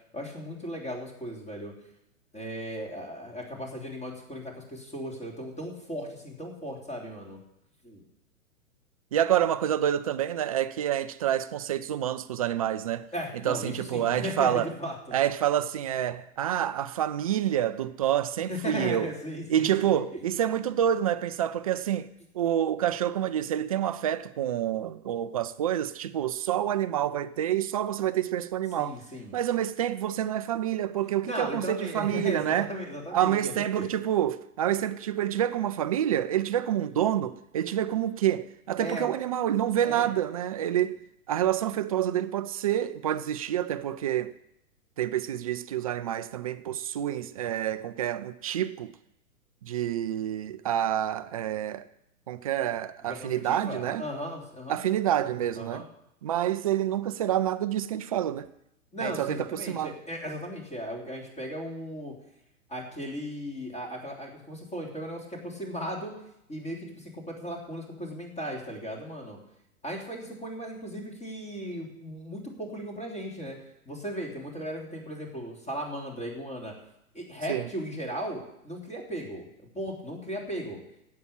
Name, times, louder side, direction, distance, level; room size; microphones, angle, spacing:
voice 1, 0.1-1.7 2.3-7.4 7.8-8.0 13.1-15.2 18.5-20.2 28.8-29.4 31.2-33.9 38.8-39.1 39.8-40.1 53.0-54.8 55.6-55.9 58.9-62.2 62.7-66.1 66.5-69.4 69.8-73.6 73.9-76.7 77.1-79.5 79.7-80.8, equal, 15° left, 3.4 m, -36 dB
voice 2, 9.1-13.1 13.4-14.7 15.1-19.1 19.5-22.1 22.3-29.0 29.3-32.7 33.1-41.0 41.3-44.3 45.0-48.9 49.6-51.9 52.3-54.0 54.7-55.8 56.2-58.5 59.0-59.9 77.5-77.7, right 11 dB, 25° right, 0.4 m, -28 dB
12.0 x 8.5 x 8.8 m
figure-of-eight pair, 110°, 43 cm